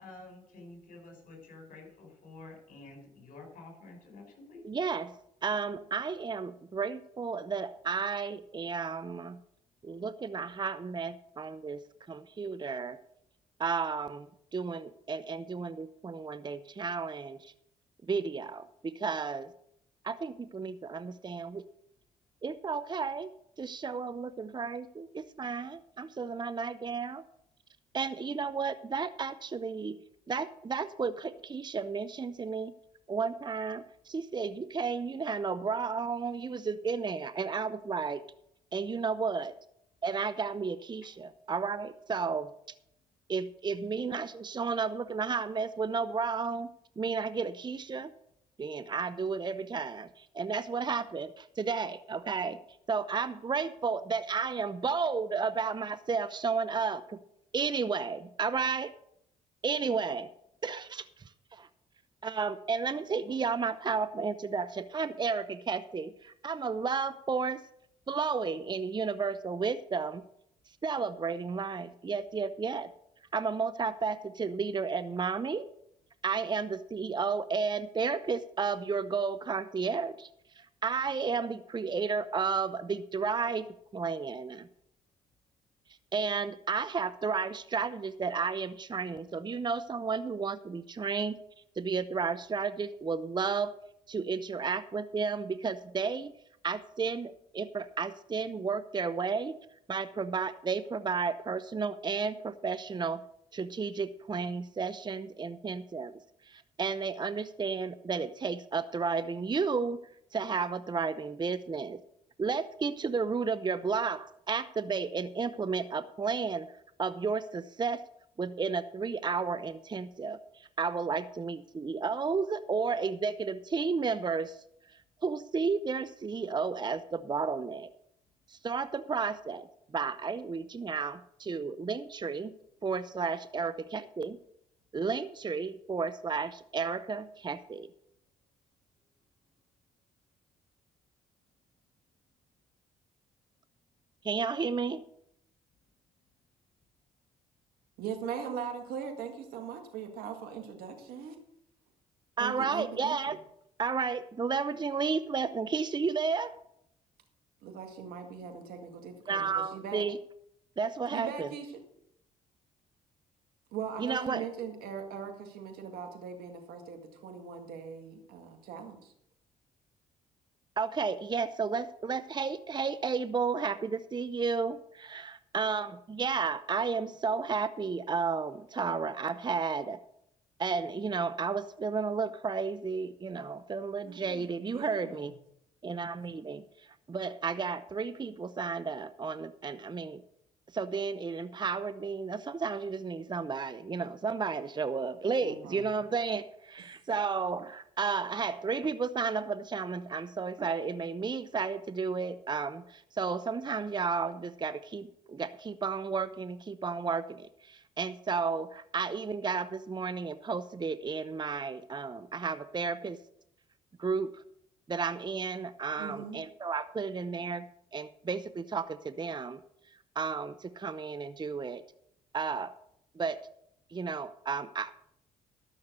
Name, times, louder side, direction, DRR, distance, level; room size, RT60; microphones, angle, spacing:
voice 1, 0.0-4.6, left 2 dB, 60° left, 2 dB, 5.4 m, -50 dB
voice 2, 4.6-5.1 5.4-9.4 9.8-11.8 12.1-13.0 13.6-14.3 14.5-17.5 18.1-19.5 20.0-21.6 22.4-23.3 23.6-27.2 27.9-30.0 30.3-32.7 33.1-38.2 38.7-39.5 40.0-42.5 43.3-46.7 47.0-48.1 48.6-52.6 52.9-57.2 57.5-58.9 59.6-60.3 60.6-61.1 61.5-61.7 62.2-67.6 68.1-70.2 70.8-72.9 73.3-75.7 76.2-80.3 80.6-83.7 83.9-84.7 86.1-91.4 91.8-93.8 94.1-96.3 96.6-99.6 99.9-103.2 103.5-106.2 106.5-110.0 110.3-112.0 112.4-116.7 117.0-118.0 118.4-124.6 124.9-127.9 128.5-129.7 129.9-132.5 132.8-134.4 134.9-137.9 144.2-145.0 152.4-153.4 153.8-156.6 159.3-160.2 160.8-161.5 164.0-164.5 170.8-180.0 180.6-185.3 185.8-190.2 190.7-213.2 214.0-214.4 214.9-217.6 217.9-219.6 220.2-221.8 222.3-222.8 223.2-223.4 223.9-224.9, right 5 dB, 30° right, 12 dB, 0.7 m, -32 dB
voice 3, 148.0-151.4 152.4-153.4 157.6-160.0 161.1-161.7 163.7-169.1 184.0-185.2 195.4-195.8 216.0-216.4, right 7 dB, 80° right, 4 dB, 2.0 m, -40 dB
13.0 x 6.5 x 6.7 m, 0.74 s
supercardioid pair, 55°, 16 cm